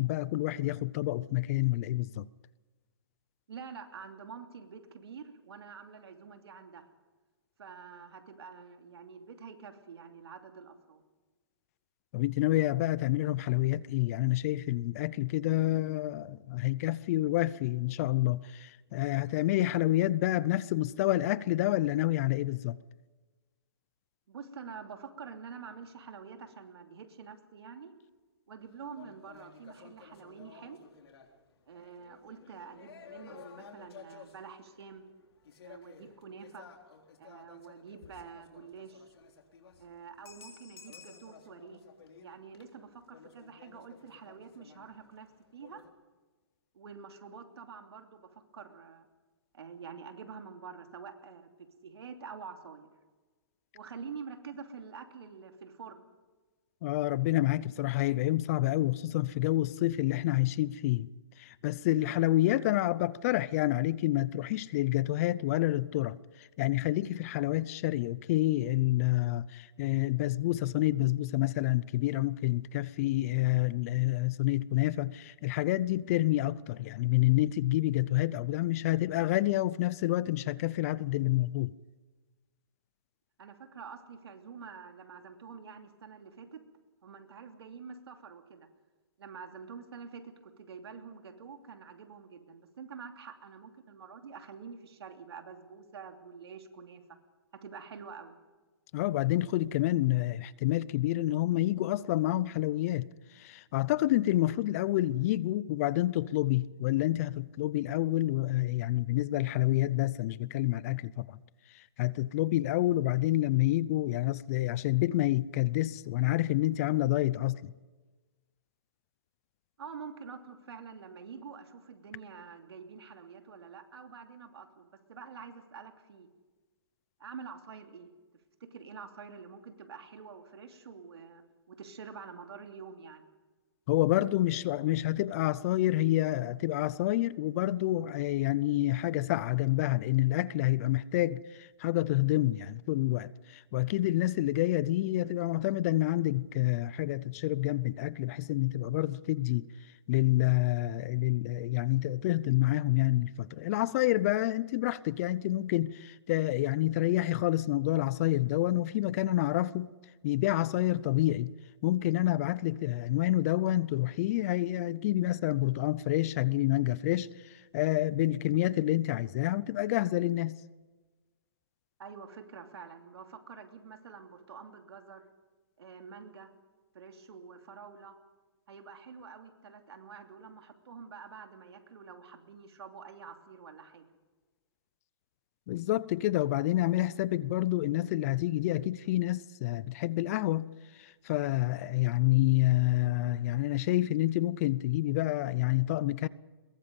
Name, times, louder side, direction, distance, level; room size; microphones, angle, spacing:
voice 1, 0.0-2.3 12.1-22.8 56.8-61.1 61.4-81.7 98.9-103.1 103.4-111.4 111.7-117.7 133.9-149.7 150.1-159.9 160.2-161.5 161.8-170.6 185.7-190.7 191.0-196.3, left 16 dB, 35° left, 0.5 m, -28 dB
voice 2, 3.5-6.9 7.6-11.0 24.3-27.9 28.5-30.8 31.7-35.0 35.6-36.7 37.2-39.1 39.8-41.8 42.2-45.3 45.5-45.8 46.7-49.1 49.5-52.9 53.7-56.0 83.4-86.6 87.0-88.7 89.2-97.2 97.5-98.4 119.8-126.3 127.2-128.1 128.6-133.2 172.0-175.3 175.8-176.5 176.9-178.2 178.7-184.1, right 6 dB, 75° right, 2.9 m, -47 dB
sound 1, 28.6-45.9, left 5 dB, 75° left, 3.7 m, -54 dB
22.0 x 22.0 x 5.4 m
hypercardioid pair, 150°, 13 cm